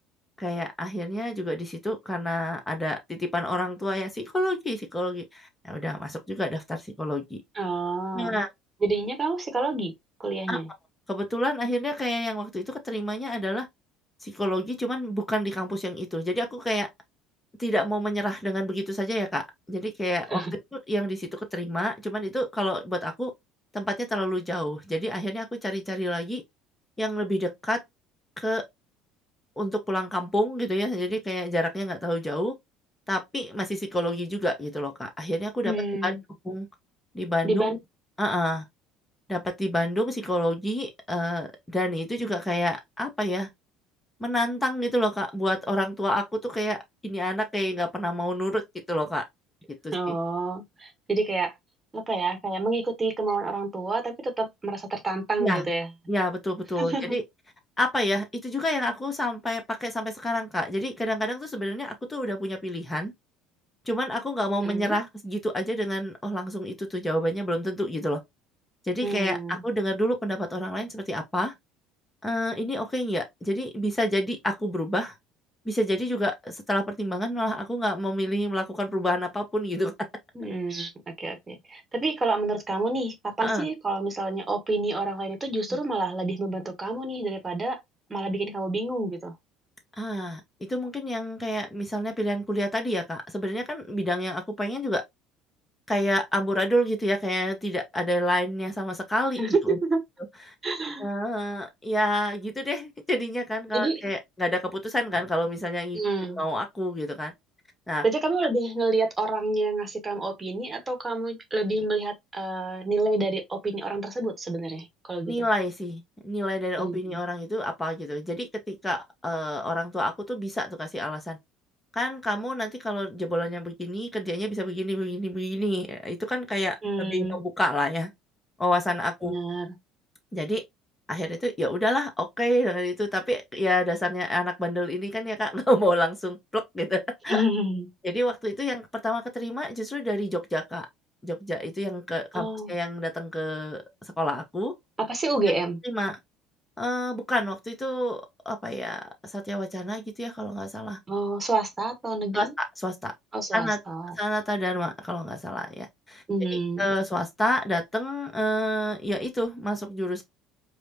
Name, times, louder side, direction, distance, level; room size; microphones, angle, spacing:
voice 1, 0.4-7.4 8.1-8.5 10.5-10.6 11.1-13.7 14.2-16.9 17.6-20.5 20.9-23.3 23.7-26.4 27.0-27.8 28.4-28.6 29.6-32.5 33.1-35.7 36.0-36.1 36.4-36.7 37.1-37.7 38.2-38.6 39.3-43.5 44.2-46.8 47.0-49.3 49.8-50.2 55.4-55.7 56.1-57.2 57.8-63.1 63.9-68.2 68.8-71.5 72.2-75.1 75.6-80.1 83.4-83.7 90.0-95.0 95.9-99.8 100.5-100.6 101.0-107.3 107.9-108.0 115.3-121.4 121.9-128.1 128.6-129.3 130.3-130.6 131.1-137.4 138.0-140.9 141.2-143.8 144.2-144.7 145.8-146.2 146.8-151.0 152.3-152.5 152.8-153.1 153.5-153.8 154.2-156.2 156.8-160.2, equal, 20° left, 1.0 m, -28 dB
voice 2, 7.5-8.4 8.8-9.9 10.2-10.7 20.3-20.5 35.6-36.2 37.4-37.8 49.9-51.5 51.9-55.9 56.8-57.1 64.6-64.9 69.0-69.6 80.3-80.9 81.2-87.8 88.1-89.3 99.4-100.0 100.6-101.1 103.7-104.1 105.9-106.4 108.0-115.5 116.8-117.2 126.8-127.4 129.2-129.7 137.3-137.9 142.3-142.7 145.0-145.8 151.1-152.5 153.3-154.1 156.3-156.9, right 2 dB, 25° right, 1.1 m, -28 dB
4.7 x 2.1 x 2.8 m
hypercardioid pair, 65°, 0 cm